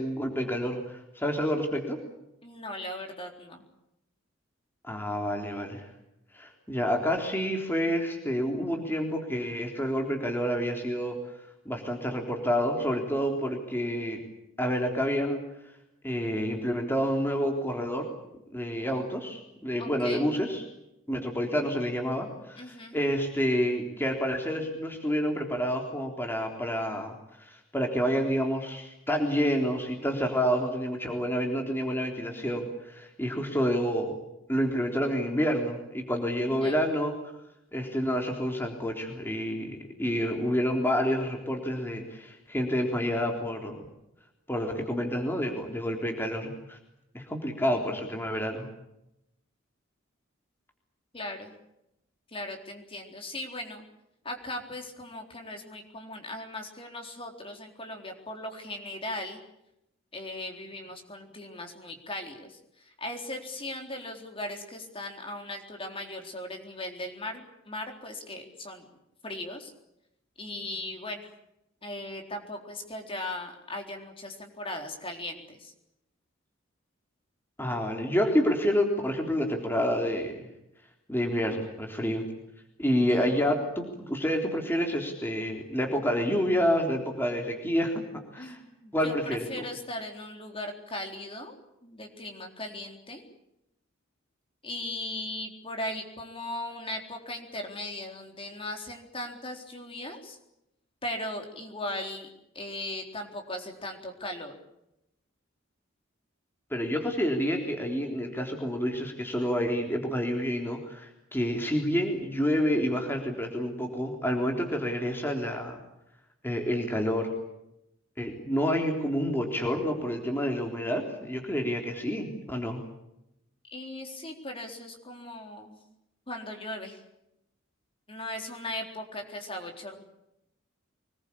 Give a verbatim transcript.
un golpe de calor. ¿Sabes algo al respecto? No, la verdad no. Ah, vale, vale. Ya, acá sí fue, este, hubo un tiempo que esto del golpe de calor había sido bastante reportado, sobre todo porque, a ver, acá habían eh, implementado un nuevo corredor de autos, de, Ok. bueno, de buses, metropolitanos se les llamaba, Ujú. este, que al parecer es- no estuvieron preparados como para, para, para que vayan, digamos, tan llenos y tan cerrados, no tenía mucha buena, no tenía buena ventilación, y justo luego lo implementaron en invierno, y cuando llegó Ya. verano, este, no, eso fue un sancocho, y, y hubieron varios reportes de gente desmayada por, por lo que comentas, ¿no? De, go- de golpe de calor. Es complicado por eso el tema de verano. Claro, claro, te entiendo. Sí, bueno, acá pues como que no es muy común. Además que nosotros en Colombia por lo general eh, vivimos con climas muy cálidos, a excepción de los lugares que están a una altura mayor sobre el nivel del mar, mar pues que son fríos. Y bueno, eh, tampoco es que haya, haya muchas temporadas calientes. Ah, vale. Yo aquí prefiero, por ejemplo, la temporada de, de invierno, de frío. Y allá, tú, ustedes, ¿tú prefieres este, la época de lluvias, la época de sequía? ¿Cuál Yo prefieres prefiero tú? estar en un lugar cálido, de clima caliente, y por ahí como una época intermedia donde no hacen tantas lluvias, pero igual eh, tampoco hace tanto calor. Pero yo consideraría que ahí, en el caso, como tú dices, que solo hay épocas de lluvia y no, que si bien llueve y baja la temperatura un poco, al momento que regresa la, eh, el calor, eh, ¿no hay como un bochorno por el tema de la humedad? Yo creería que sí, ¿o no? Y sí, pero eso es como cuando llueve, no es una época que sea bochorno.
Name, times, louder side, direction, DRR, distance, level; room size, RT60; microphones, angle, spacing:
voice 1, 0.0-2.0 4.9-5.8 6.3-11.2 11.7-14.2 14.6-15.4 16.0-18.1 18.5-20.6 21.1-34.2 34.5-37.1 37.7-43.8 44.5-46.8 47.1-48.7 77.6-80.4 81.1-82.2 82.8-88.0 88.3-88.6 88.9-89.5 106.7-115.8 116.4-117.3 118.2-122.8, equal, 10° left, 2 dB, 3.7 m, -28 dB
voice 2, 2.4-3.7 19.8-20.4 22.6-23.0 36.6-36.8 51.1-51.6 52.3-53.8 54.2-59.4 60.1-68.9 69.2-69.7 70.4-71.3 71.8-75.7 82.9-83.4 88.4-91.5 91.8-93.2 94.6-100.4 101.0-102.3 102.5-104.5 123.7-125.8 126.3-127.0 128.1-130.0, left 1 dB, 30° left, 3 dB, 4.0 m, -38 dB
25.0 x 21.0 x 8.7 m, 0.85 s
head